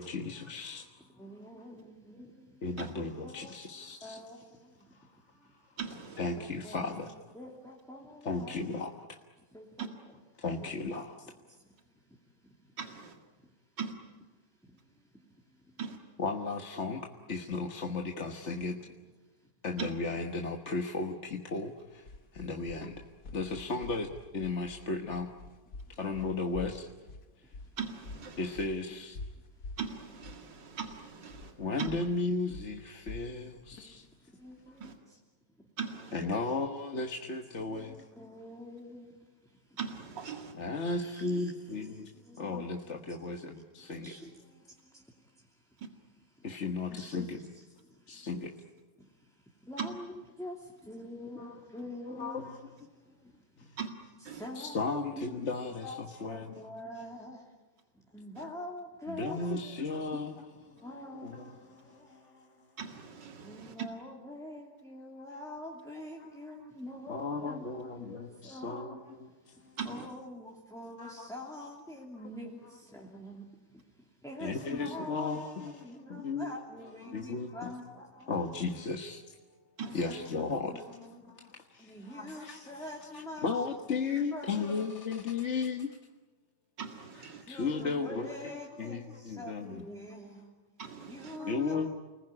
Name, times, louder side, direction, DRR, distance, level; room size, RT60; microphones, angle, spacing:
voice 1, 0.0-0.9 2.6-4.2 4.9-5.1 5.5-5.7 6.2-7.1 8.2-9.2 10.4-11.4 16.2-18.8 19.6-23.0 23.3-24.1 24.3-25.3 26.0-26.9 27.4-27.5 28.4-29.2 31.6-34.1 34.7-34.8 36.1-38.0 40.5-42.1 42.4-44.1 46.4-47.5 48.1-48.6 51.4-51.5 52.1-52.6 53.6-53.8 54.5-56.5 58.4-58.5 59.1-60.3 60.7-62.7 66.2-66.3 67.1-69.8 71.0-71.3 74.4-75.7 76.1-77.7 78.3-79.6 79.9-82.8 83.1-86.0 87.3-89.8 91.4-91.9, left 4 dB, 45° left, 3 dB, 1.6 m, -35 dB
voice 2, 1.1-2.5 3.0-5.8 6.4-7.1 7.3-8.6 9.5-9.8 10.4-10.5 11.5-12.8 13.3-13.7 14.4-15.8 19.3-19.5 27.4-27.8 29.5-29.7 30.3-30.8 31.3-31.6 33.7-35.2 35.9-36.6 37.7-39.8 40.7-42.5 43.0-43.5 43.8-45.8 46.3-46.5 46.9-48.3 49.0-53.8 54.2-55.3 55.8-57.5 57.9-59.8 60.0-62.6 63.4-69.0 69.3-78.6 79.8-81.3 81.8-83.6 84.3-84.6 87.4-90.5 91.1-91.9, left 1 dB, ahead, -1 dB, 2.7 m, -47 dB
voice 3, 5.8-6.2 9.8-9.9 12.8-13.2 13.8-13.9 15.8-16.0 19.8-19.9 27.8-28.6 29.8-31.5 31.8-31.9 34.8-35.0 35.8-36.1 39.8-40.5 45.8-45.9 49.8-49.9 53.8-53.9 54.2-54.4 58.4-58.5 62.8-63.9 69.8-70.1 79.8-80.0 86.8-87.4 90.8-91.4, right 6 dB, 85° right, 4 dB, 2.7 m, -39 dB
sound 1, 21.7-35.0, left 3 dB, 60° left, 2.0 m, -48 dB
30.0 x 20.0 x 9.9 m, 1.3 s
omnidirectional pair, 1.9 m